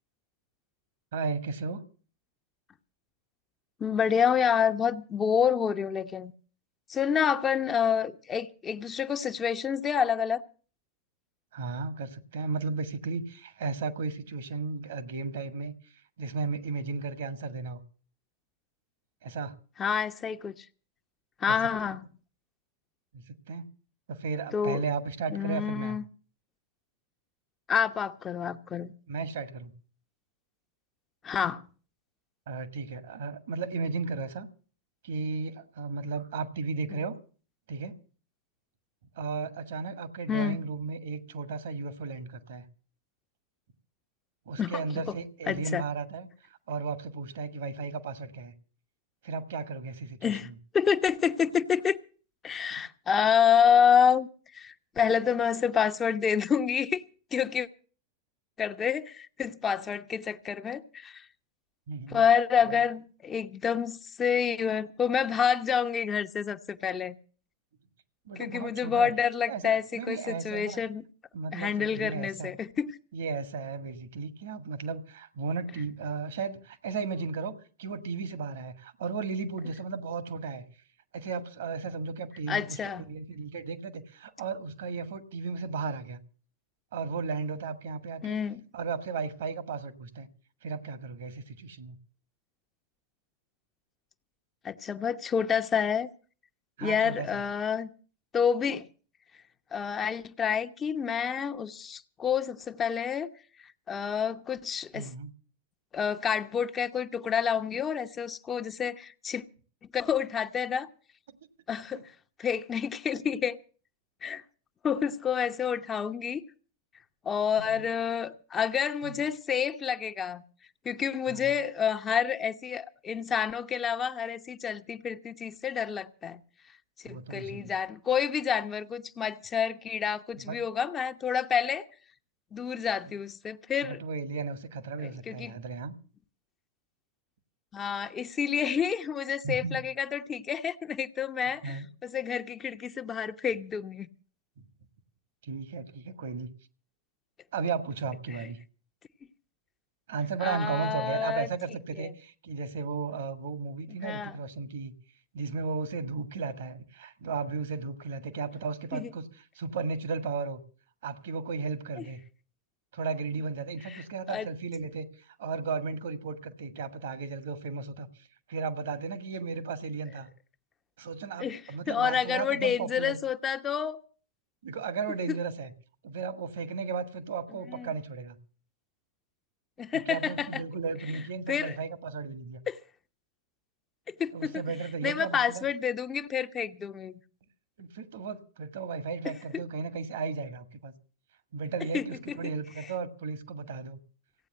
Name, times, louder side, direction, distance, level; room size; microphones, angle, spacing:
voice 1, 1.1-1.8 11.5-15.7 16.2-17.8 19.2-19.5 21.4-21.6 23.1-23.6 24.1-26.0 29.1-29.7 32.5-34.5 35.0-37.2 37.7-38.0 39.2-42.6 44.5-46.3 46.7-48.5 49.2-50.6 61.9-62.3 62.6-62.8 68.3-69.1 69.5-70.8 71.3-72.6 73.1-80.6 81.1-86.2 86.9-88.4 88.7-90.3 90.6-92.0 96.8-97.4 104.9-105.3 111.3-111.4 111.9-112.0 117.6-117.8 119.0-119.2 121.3-121.5 127.1-127.7 130.3-130.6 133.8-136.0 139.4-139.9 141.6-141.9 145.4-146.5 147.5-148.6 150.1-154.9 155.3-160.6 161.0-162.2 162.9-168.1 168.5-170.3 171.0-173.2 174.6-175.7 176.0-178.4 179.9-182.6 184.3-185.7 187.8-190.9 191.5-194.0, right 4 dB, 60° right, 1.7 m, -35 dB
voice 2, 3.8-6.3 6.9-10.4 19.8-20.6 21.4-22.0 24.5-24.8 25.3-26.0 27.7-28.9 31.2-31.6 40.3-40.6 44.6-44.8 45.5-45.8 50.2-50.5 50.7-52.0 52.4-57.0 57.3-57.7 58.6-61.2 62.1-67.2 68.4-71.0 71.5-73.0 82.5-83.0 88.2-88.6 94.6-96.1 96.8-97.9 98.3-98.9 99.7-103.3 103.9-105.1 105.9-109.4 109.9-110.9 111.7-112.0 112.4-113.6 114.2-114.4 114.8-116.4 117.2-120.4 120.8-126.4 127.0-131.9 132.5-134.0 135.3-135.5 137.7-144.1 150.4-151.5 152.0-152.1 154.0-154.4 158.9-159.1 162.0-162.1 163.9-164.0 164.3-164.5 171.4-171.6 171.9-174.0 175.3-175.4 177.7-177.9 179.8-180.6 181.5-181.8 182.7-182.8 184.1-184.6 185.0-187.1 189.5-189.6 191.9-192.4, left 7 dB, 25° left, 0.9 m, -28 dB
16.5 x 9.0 x 7.8 m
figure-of-eight pair, 90°, 0 cm